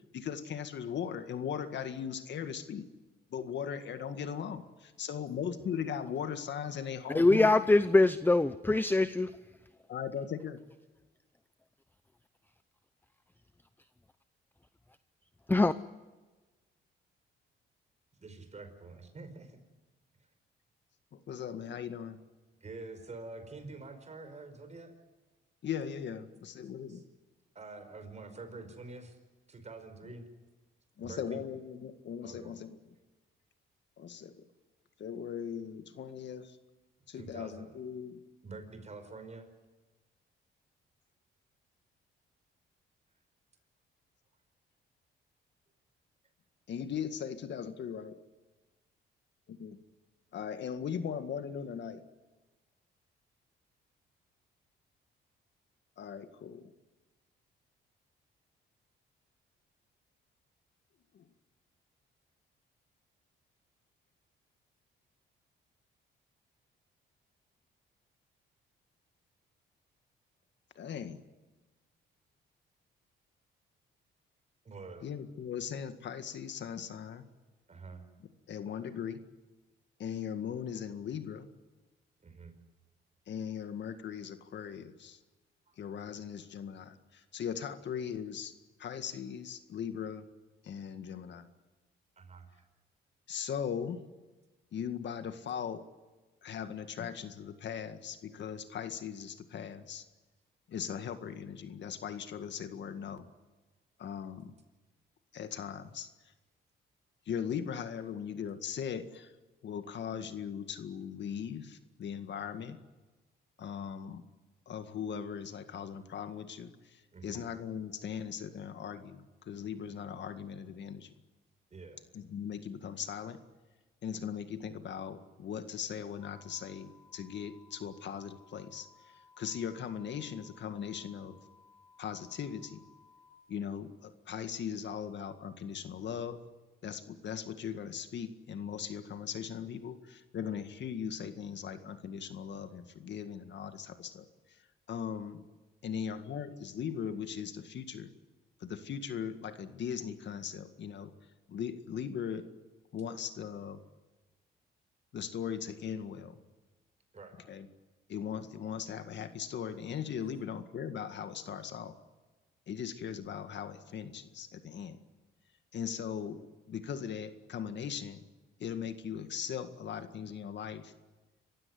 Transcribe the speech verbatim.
because cancer is water, and water got to use air to speak. But water and air don't get along. So most people that got water signs in their home. Hey, we out this bitch though. Appreciate you. All right, don't take care. Disrespectful. What's up, man? How you doing? Good. So, uh, can you do my chart? I already told you that? Yeah, yeah, yeah. What's it? What is it? Uh, I was born February twentieth, two thousand three. What's that? One, one, one second, one second. One second. February twentieth, two thousand three. Berkeley, California. And you did say two thousand three, right? Mm-hmm. All right. And were you born morning, noon, or night? All right, cool. Dang. What? Yeah, so it says Pisces sun sign uh-huh. at one degree, and your moon is in Libra, mm-hmm. and your Mercury is Aquarius. Your rising is Gemini. So your top three is Pisces, Libra, and Gemini. Uh-huh. So you by default have an attraction to the past because Pisces is the past. It's a helper energy. That's why you struggle to say the word no um, at times. Your Libra, however, when you get upset, will cause you to leave the environment um, of whoever is like causing a problem with you. Mm-hmm. It's not going to stand and sit there and argue because Libra is not an argumentative energy. Yeah. It's going to make you become silent, and it's going to make you think about what to say or what not to say to get to a positive place. Because see, your combination is a combination of positivity. You know, Pisces is all about unconditional love. That's that's what you're going to speak in most of your conversation with people. They're going to hear you say things like unconditional love and forgiving and all this type of stuff. Um, and then your heart is Libra, which is the future. But the future, like a Disney concept, you know, Li- Libra wants the the story to end well. Right. Okay. It wants it wants to have a happy story. The energy of Libra don't care about how it starts off. It just cares about how it finishes at the end. And so because of that combination, it'll make you accept a lot of things in your life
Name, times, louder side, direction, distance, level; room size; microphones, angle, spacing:
voice 1, 0.1-2.9 3.3-7.7 9.9-10.6 21.3-22.2 25.6-27.0 31.0-32.8 34.0-34.4 35.0-36.6 37.1-38.2 46.7-48.1 49.5-49.8 50.3-52.0 56.0-56.7 61.1-61.3 70.8-71.2 75.0-77.3 78.5-79.2 80.0-81.5 83.3-85.2 85.8-88.5 88.8-90.2 90.6-91.5 93.3-94.0 94.7-95.8 96.4-100.0 100.7-103.3 104.0-104.5 105.3-106.1 107.3-109.3 109.6-112.8 113.6-114.2 114.7-121.1 122.1-123.4 124.0-128.9 129.4-131.4 132.0-132.8 133.5-136.4 136.8-144.3 144.9-145.4 145.8-148.1 148.6-151.1 151.5-152.5 152.9-153.8 155.1-156.4 157.5-157.7 158.1-161.9 162.7-165.0 165.7-166.4 166.7-168.2 168.6-170.9, left 8 dB, 65° left, 1.9 m, -39 dB
voice 2, 7.1-9.3 15.5-15.7, left 2 dB, 10° left, 0.7 m, -23 dB
voice 3, 18.2-19.6 22.6-24.9 26.9-27.0 27.5-29.2 29.5-30.2 31.0-31.4 32.2-32.6 37.2-37.8 38.4-39.5 74.6-75.0 77.7-78.0 82.2-82.6 85.7-85.8 92.2-92.6 117.1-117.5 121.7-122.0 157.1-157.4, right 3 dB, 35° right, 5.0 m, -47 dB
sound 1, 126.2-133.3, left 5 dB, 30° left, 5.5 m, -61 dB
27.0 x 15.5 x 9.6 m
cardioid pair, 90°, 20 cm